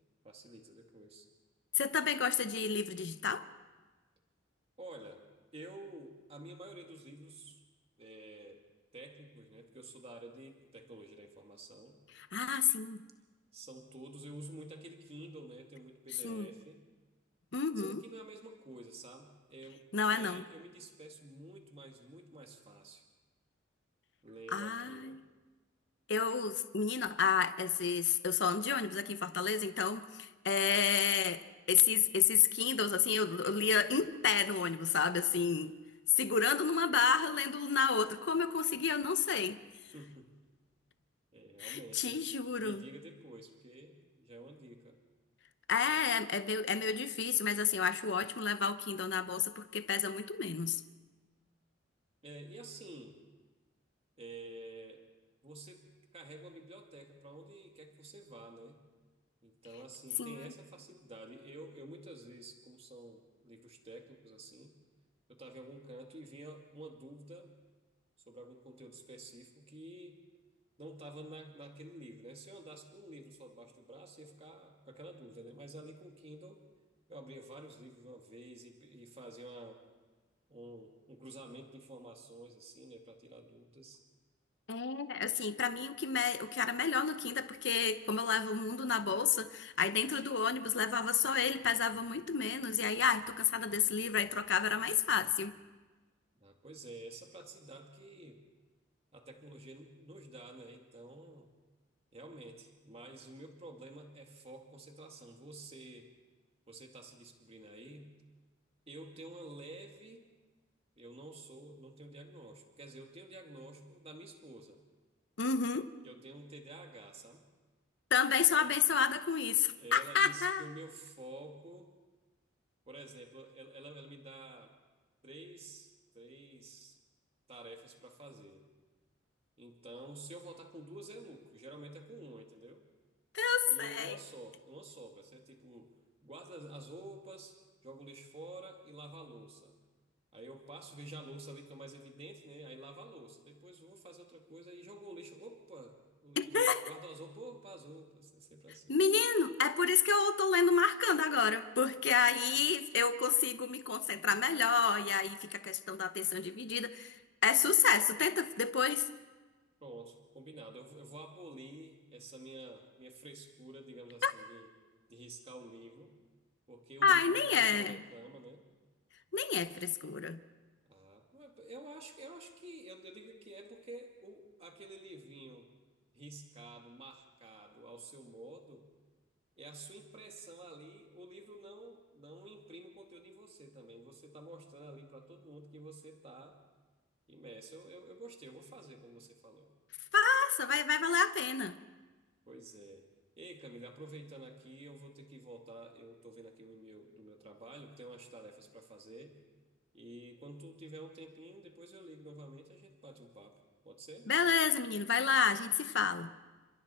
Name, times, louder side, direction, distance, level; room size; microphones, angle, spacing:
voice 1, 0.2-1.3 4.8-5.2 5.5-7.6 8.0-8.6 8.9-12.0 13.5-16.8 17.8-23.0 24.2-25.2 39.9-40.3 41.3-42.2 42.6-45.0 52.2-53.2 54.2-55.0 55.4-55.8 56.1-58.8 59.4-64.7 65.3-67.5 68.3-70.2 70.8-76.6 77.1-79.8 80.5-84.0 96.4-98.4 99.1-101.5 102.1-106.1 106.7-108.1 108.9-110.2 111.0-114.8 116.0-117.4 118.4-118.8 119.8-121.9 122.9-124.7 125.2-127.0 127.5-128.6 129.6-132.8 133.6-135.9 136.2-137.6 137.8-139.8 140.3-146.0 146.2-149.0 159.8-164.7 165.1-166.1 166.7-168.6 170.9-175.7 176.1-178.9 179.6-186.6 187.3-189.7 192.5-193.1 193.4-199.4 199.9-204.3, right 1 dB, 30° right, 2.2 m, -50 dB
voice 2, 1.8-3.4 12.3-13.0 16.2-16.5 17.5-18.0 19.9-20.4 24.5-25.2 26.1-31.4 31.7-35.7 36.2-39.6 41.6-42.8 45.7-50.8 60.2-60.4 84.7-95.6 115.4-115.9 118.1-120.6 133.3-134.2 146.4-146.8 148.9-157.1 157.4-159.1 164.2-164.3 167.0-168.0 169.3-170.4 190.1-191.7 204.3-206.3, left 6 dB, 65° left, 0.9 m, -30 dB
30.0 x 27.0 x 4.4 m
head